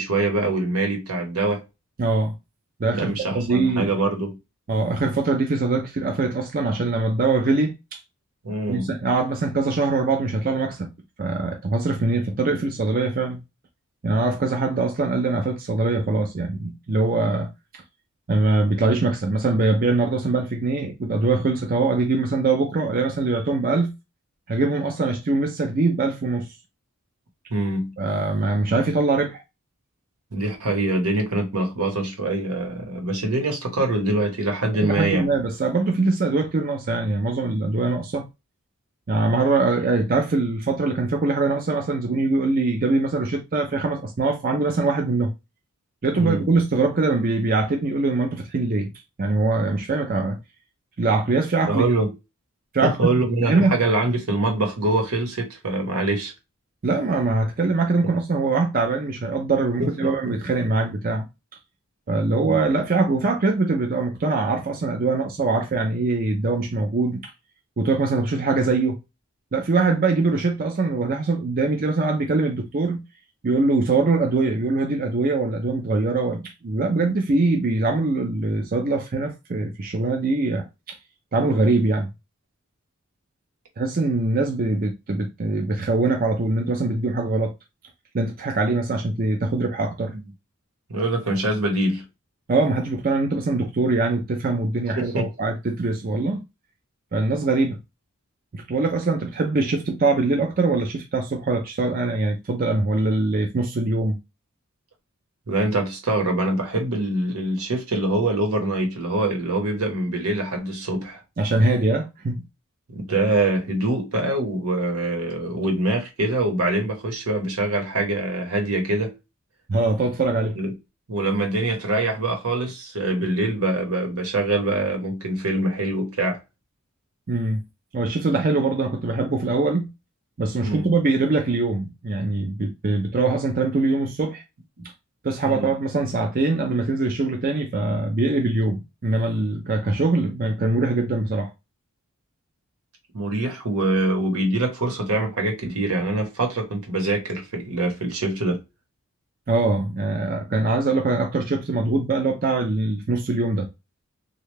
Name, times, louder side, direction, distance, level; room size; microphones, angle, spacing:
voice 1, 0.0-1.6 2.9-4.4 8.4-8.9 27.5-27.9 30.3-35.3 46.2-46.5 51.7-52.1 52.8-56.3 60.0-60.3 62.4-62.6 90.9-92.1 94.9-95.3 105.5-111.2 112.9-119.1 120.5-120.7 121.1-126.4 130.6-130.9 135.4-135.7 143.1-148.6, right 2 dB, 85° right, 1.1 m, -24 dB
voice 2, 2.0-2.3 2.8-3.9 4.7-8.0 8.7-10.9 11.2-13.4 14.0-17.8 18.3-23.9 24.5-26.5 28.0-29.4 34.8-38.3 39.1-45.3 46.0-48.9 49.2-50.4 51.0-51.8 52.7-53.1 53.4-53.8 56.8-61.3 62.1-67.2 67.8-69.0 69.5-73.0 73.4-81.0 81.3-82.1 83.8-87.5 88.1-90.1 92.5-96.4 97.1-97.8 98.5-104.2 111.4-112.4 119.7-120.6 127.3-127.6 127.9-129.9 130.4-134.4 135.2-141.5 149.5-153.7, right 3 dB, 40° right, 0.5 m, -22 dB
3.2 x 2.3 x 3.2 m
head